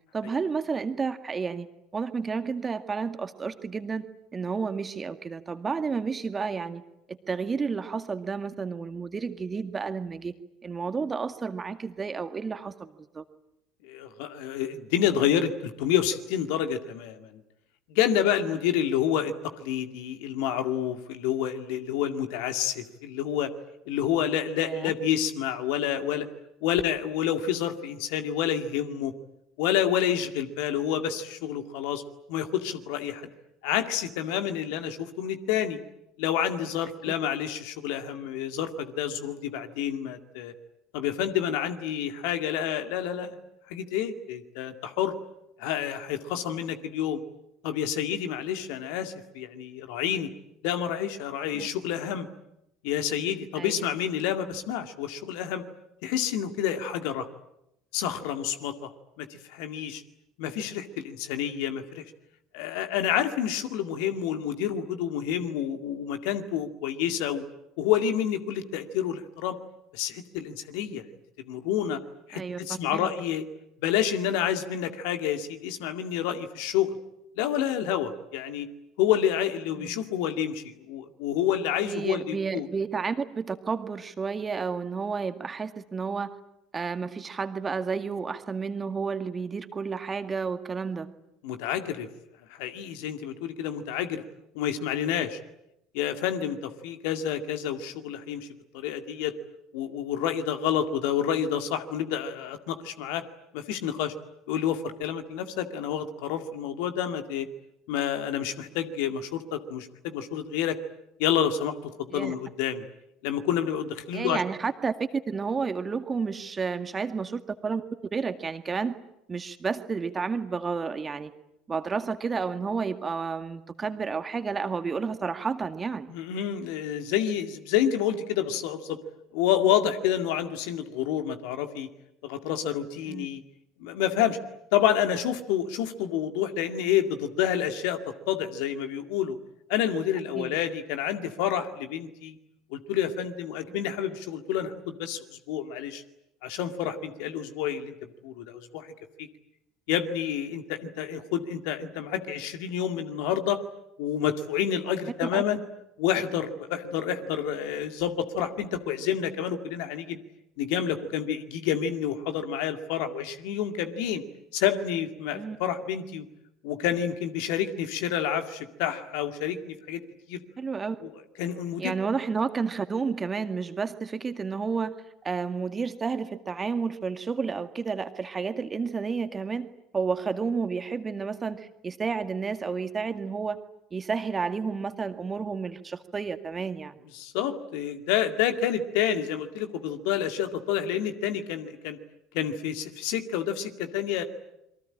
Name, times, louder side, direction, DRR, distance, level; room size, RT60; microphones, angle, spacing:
voice 1, 0.1-1.7 1.9-4.1 4.3-6.8 7.1-10.3 10.6-13.2 24.6-24.9 51.5-51.7 53.6-53.9 72.3-73.1 79.8-80.0 81.8-86.3 86.7-91.1 112.1-112.3 114.1-119.0 119.3-121.3 121.7-126.1 133.1-133.3 140.4-140.5 155.3-155.4 165.3-165.6 170.6-171.0 171.8-174.9 175.2-179.7 179.9-183.6 183.9-187.0, right 5 dB, 25° right, 9 dB, 2.0 m, -31 dB
voice 2, 13.8-17.4 17.9-23.5 23.9-26.3 26.6-29.1 29.6-32.0 32.3-33.3 33.6-35.8 36.2-40.5 40.9-43.4 43.7-45.1 45.6-47.2 47.6-50.3 50.6-52.3 52.8-55.6 56.0-57.3 57.9-58.9 59.2-60.0 60.4-62.0 62.5-67.4 67.8-69.6 69.9-71.0 71.4-72.0 72.3-73.4 73.8-76.9 77.4-78.7 79.0-82.7 91.4-92.1 92.5-94.2 94.5-95.4 95.9-98.5 98.7-99.3 99.7-103.2 103.5-104.1 104.5-107.5 107.9-110.8 111.2-112.9 113.2-114.4 126.1-129.0 129.3-131.9 132.2-133.4 133.8-134.4 134.7-139.4 139.7-142.4 142.7-146.0 146.4-147.9 148.2-148.9 149.2-149.3 149.9-153.6 154.0-155.6 156.0-160.2 160.6-164.2 164.5-166.2 166.6-170.0 170.3-170.4 171.0-171.1 171.4-171.9 187.1-192.0 192.3-194.2, left 10 dB, 65° left, 8 dB, 2.2 m, -28 dB
28.5 x 23.0 x 8.8 m, 0.84 s
figure-of-eight pair, 65°, 0 cm